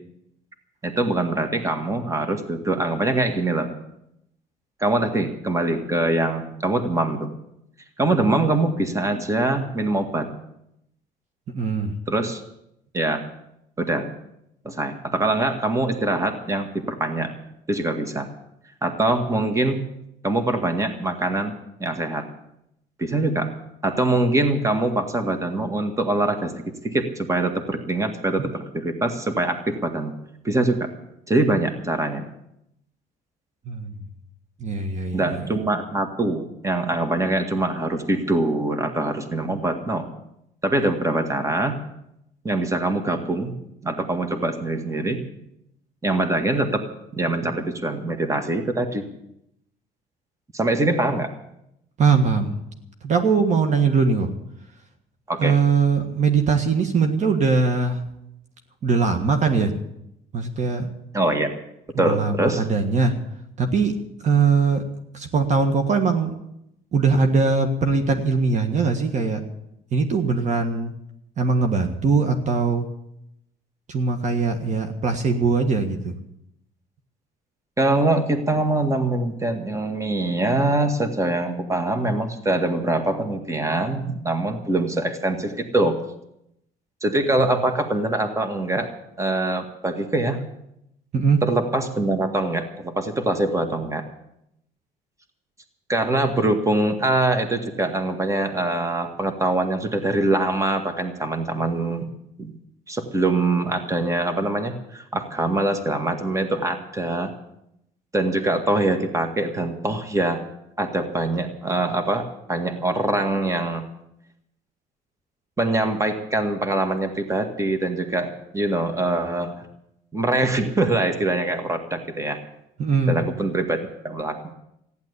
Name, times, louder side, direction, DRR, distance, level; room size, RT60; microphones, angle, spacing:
voice 1, 0.8-3.8 4.8-7.3 8.0-10.3 12.1-12.4 12.9-13.2 13.8-14.1 14.6-17.3 17.7-18.3 18.8-19.8 20.2-21.5 21.8-22.3 23.0-23.5 23.8-30.2 30.4-30.9 31.3-32.3 35.1-40.1 40.6-41.8 42.4-43.5 43.8-45.2 46.0-46.8 47.1-49.1 50.5-51.3 55.3-55.6 61.1-61.5 62.0-62.6 77.8-86.0 87.0-88.9 89.2-90.4 91.4-94.0 95.9-102.1 102.4-102.5 102.9-107.3 108.1-110.4 110.8-113.8 115.6-119.7 120.1-122.4 123.1-124.5, right 2 dB, 20° right, 6 dB, 2.0 m, -23 dB
voice 2, 11.5-11.9 33.7-33.9 34.6-35.6 52.0-52.5 53.0-54.3 55.4-58.0 58.8-59.7 60.3-60.9 61.9-63.1 63.6-63.9 64.2-64.8 65.1-66.3 66.9-69.4 69.9-70.9 71.4-72.9 73.9-76.2 87.4-87.6 91.1-91.4 122.8-123.2, right 4 dB, 45° right, 6 dB, 1.7 m, -21 dB
15.0 x 10.5 x 8.3 m, 0.80 s
cardioid pair, 110°, 17 cm